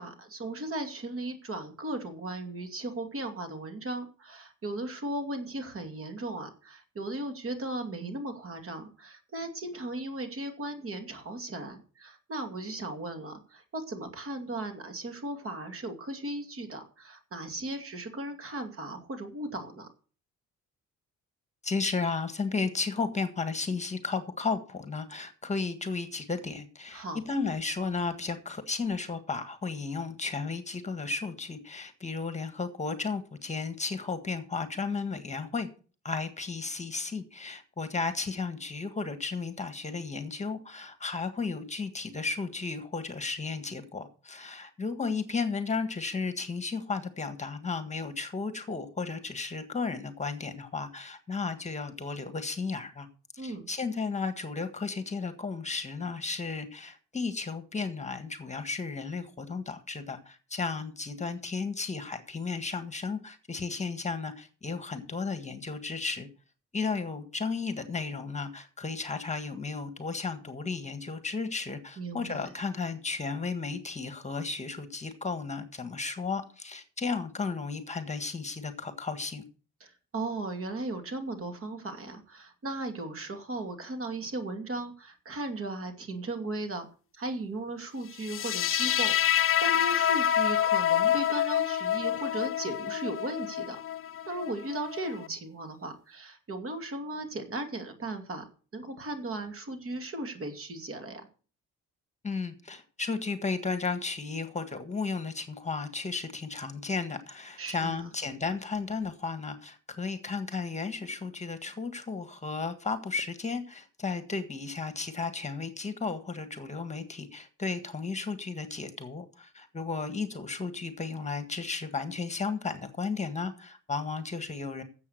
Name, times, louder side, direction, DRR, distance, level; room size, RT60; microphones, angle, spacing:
voice 1, 0.0-19.9 26.9-27.2 53.4-53.7 72.0-72.5 79.8-86.9 87.2-93.8 94.3-98.5 98.7-101.3 107.6-108.1, right 2 dB, 45° right, 7 dB, 2.5 m, -37 dB
voice 2, 21.6-35.7 36.0-53.1 53.3-66.3 66.7-79.5 102.2-124.8, left 4 dB, 25° left, 9 dB, 1.6 m, -34 dB
sound 1, 88.2-95.3, left 10 dB, 45° left, 0.6 m, -27 dB
10.5 x 7.8 x 6.6 m, 0.39 s
cardioid pair, 90°, 30 cm